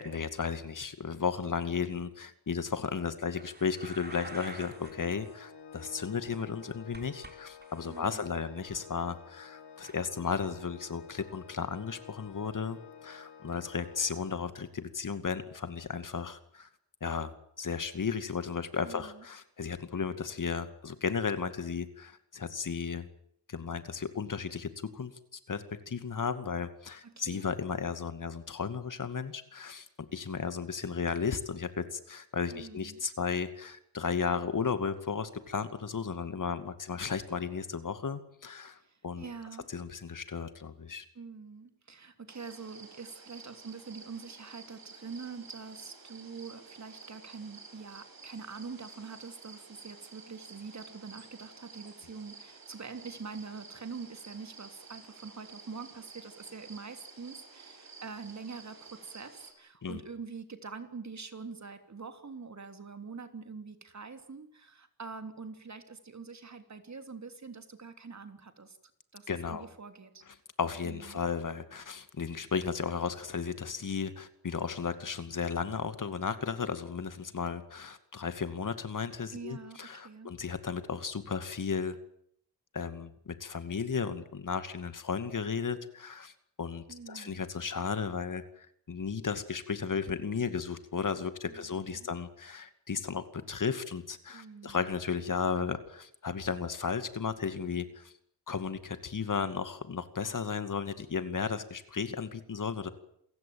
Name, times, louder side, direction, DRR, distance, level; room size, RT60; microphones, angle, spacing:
voice 1, 0.0-16.7 17.0-23.1 23.5-39.2 39.7-41.1 59.8-60.0 69.3-69.7 70.6-82.0 82.7-86.3 86.6-98.1 98.5-102.9, left 6 dB, 50° left, 11 dB, 2.4 m, -34 dB
sound 1, 3.4-4.9 5.2-5.4 5.7-7.3 7.6-8.0 9.8-9.9, right 2 dB, 25° right, 4.5 m, -47 dB
Organ, 4.1-14.8, left 7 dB, 75° left, 3.4 m, -51 dB
voice 2, 7.9-8.3 18.8-19.2 27.0-27.5 32.5-33.0 38.8-39.7 41.1-68.8 69.1-70.2 70.8-71.2 79.3-80.4 86.9-87.4 91.5-92.1 94.3-94.9, right 5 dB, 40° right, 8 dB, 3.2 m, -45 dB
sound 2, 42.3-59.5, right 4 dB, 60° right, 6.6 m, -52 dB
28.0 x 16.0 x 9.3 m, 0.70 s
cardioid pair, 90°, 41 cm